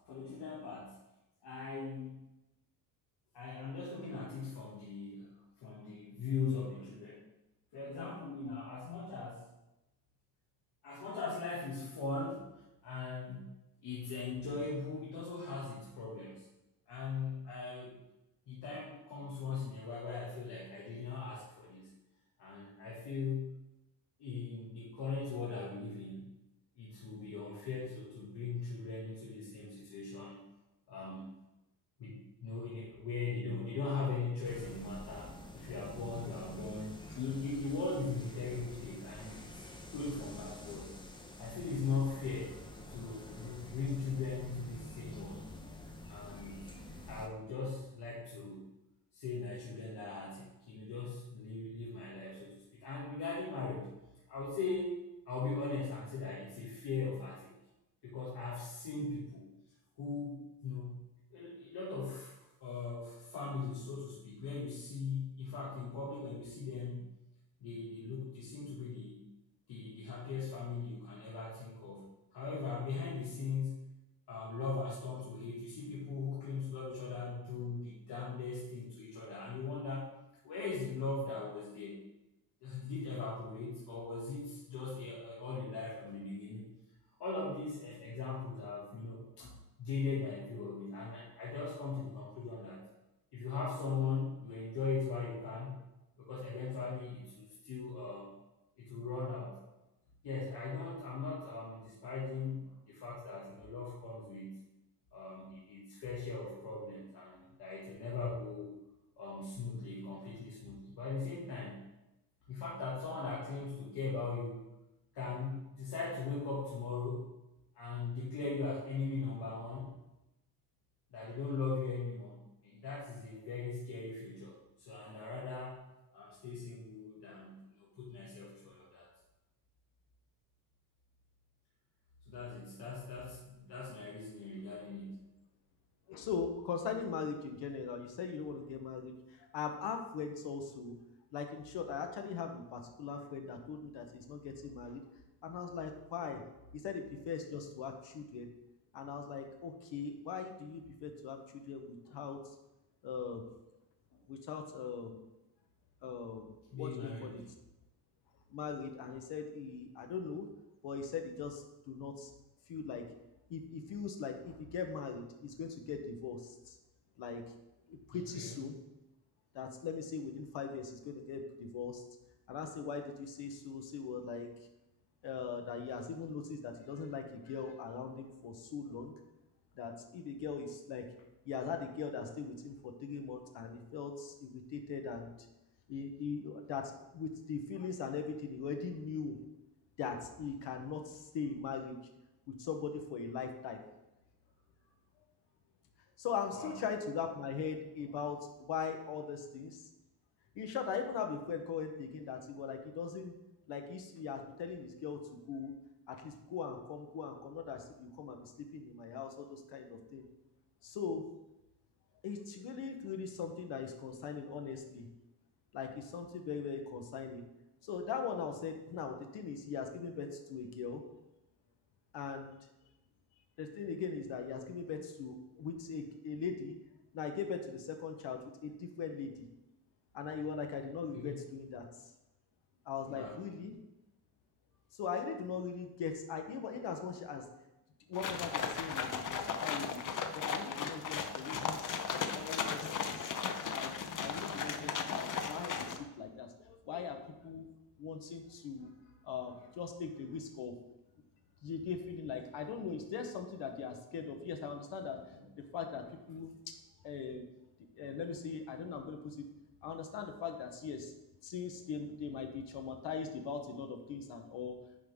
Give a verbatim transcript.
for the children part, I I am just looking at it from the from the views of the children. For example, you know, as much as as much as life is fun and it's enjoyable, it also has its problems. And I the time comes once in a while where I feel like I did not ask for this. And I feel in the current world that we live in, it will be unfair to, to bring children into the same situation um, with no in a, where they don't they don't have any choice in the matter. If you are born, you are born. The, the, the world is in a terrible state and it's going from backward. I feel it's not fair to bring children into this same world. Um, I would just like to say my children that I think, you know, just live, live my life, so to speak. And regarding marriage, I would say I'll be honest and say that it's a fear of ethic because I've seen people who, you know, a a lot of uh, families, so to speak, where you see, in fact, in public, when you see them, they, they look, they seem to be the, the, the happiest family you can ever think of. However, behind the scenes, um, love has turned to hate. You see people who claim to love each other do the damnedest thing to each other, and you wonder where is the love that was there? Did it evaporate, or was it just a, all a lie from the beginning? All of these eh, examples have, you know, jaded my view of it, and I, I just come to the conclusion that if you have someone, you enjoy it while you can, because eventually it will still, um, it will run out. Yes, I don't. I'm not um, disparaging the fact that, you know, love comes with um, i- its fair share of problems, and that it will never go um, smoothly, completely smoothly. But at the same time, the fact that someone that claims to care about you can decide to wake up tomorrow and declare you as enemy number one, that they don't love you anymore, eh, that is a very scary future. So I'd rather um, stay single than, you know, put myself through all of that. So that's it. That's that's that's my reasoning regarding So concerning marriage in general, you said you don't want to get married. I have had friends also. Like in short, I actually have a particular friend that told me that he's not getting married, and I was like, why? He said he prefers just to have children, and I was like, okay, why do you prefer to have children without, um, without, um, um, it. what Being do they call married. it? Married, and he said he I don't know, but he said he just do not feel like he, he feels like if he get married, he's going to get divorced like pretty Okay. soon. That let me say within five years he's going to get divorced. And I say, why did you say so? Say well like uh, that he has even noticed that he doesn't like a girl around him for so long. That if a girl is like he has had a girl that stayed with him for three months and he felt irritated and he, he that with the feelings and everything he already knew that he cannot stay in marriage with somebody for a lifetime. So I'm still Wow. trying to wrap my head about why all these things. In short, I even have a friend currently again that he was like he doesn't like he's, he has been telling his girl to go at least go and come, go and come, not as if you come and be sleeping in my house, all those kind of things. So it's really really something that is concerning honestly, like it's something very very concerning. So that one I said now the thing is he has given birth to a girl, and the thing again is that he has given birth to with a, a lady. Now he gave birth to the second child with a different lady, and I was like I did not regret Okay. doing that. I was like Wow. really. So I really do not really get. I even in as much as whatever they are saying is marriage, but I really do not get the reasons why all those things. Like I really do not get why is it like that? Why are people wanting to um, just take the risk of they they feeling like I don't know, is there something that they are scared of? Yes, I understand that the fact that people, uh, uh, let me say, I don't know, I'm going to put it. I understand the fact that yes, since they, they might be traumatized about a lot of things and all,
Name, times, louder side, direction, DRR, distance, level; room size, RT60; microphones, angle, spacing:
voice 1, 0.1-1.0 1.4-2.2 3.3-5.3 5.6-7.2 7.7-9.5 10.8-12.5 12.8-13.5 13.8-16.5 16.9-17.9 18.5-21.9 22.4-23.6 24.2-26.3 26.8-30.4 30.9-31.3 32.0-39.6 39.9-40.9 41.4-42.5 42.9-45.4 46.1-46.7 47.0-48.7 49.1-53.9 54.3-55.0 55.3-57.5 58.0-59.4 60.0-61.0 61.3-67.0 67.6-69.1 69.7-72.1 72.3-73.9 74.3-80.1 80.4-82.0 82.6-86.7 87.2-92.8 93.3-95.8 96.2-98.3 98.8-99.5 100.2-104.6 105.1-108.7 109.2-111.8 112.5-114.6 115.1-117.2 117.8-119.9 121.1-122.4 122.6-125.8 126.1-129.1 132.3-135.2 152.0-152.2 156.7-157.4 168.1-168.7 196.5-196.8 231.1-231.4 233.1-233.3 241.5-241.7 255.4-255.5, left 4 dB, 70° left, -6 dB, 2.1 m, -40 dB
sound 1, 34.4-47.3, left 1 dB, 10° left, 0.8 m, -49 dB
voice 2, 136.1-141.0 141.3-145.0 145.4-146.4 146.7-148.5 148.9-152.4 153.0-153.4 154.3-155.2 156.0-157.4 158.5-160.5 160.8-162.3 162.7-163.0 163.5-166.8 167.2-167.4 167.9-168.7 169.5-172.0 172.5-174.5 175.2-179.2 179.7-181.1 181.4-185.3 185.9-186.8 187.1-189.4 190.0-192.0 192.6-193.8 196.2-198.4 198.7-199.8 200.5-203.3 203.7-205.2 205.5-205.7 206.1-210.2 210.8-211.2 212.2-215.1 215.7-217.4 217.8-221.0 222.1-222.5 223.6-226.8 227.1-229.4 230.1-231.8 232.9-233.7 235.0-237.4 238.1-240.0 240.3-243.3 243.7-243.9 244.2-247.7 248.0-248.9 249.2-250.7 251.6-255.2 255.6-256.5 257.0-257.5 257.9-259.4 259.8-261.1 261.4-264.8, left 6 dB, 85° left, 5 dB, 1.1 m, -40 dB
Horsewagon driving steady ext, 238.2-246.0, left 7 dB, 50° left, 0.7 m, -36 dB
10.0 x 5.3 x 3.6 m, 0.93 s
cardioid pair, 135°, 41 cm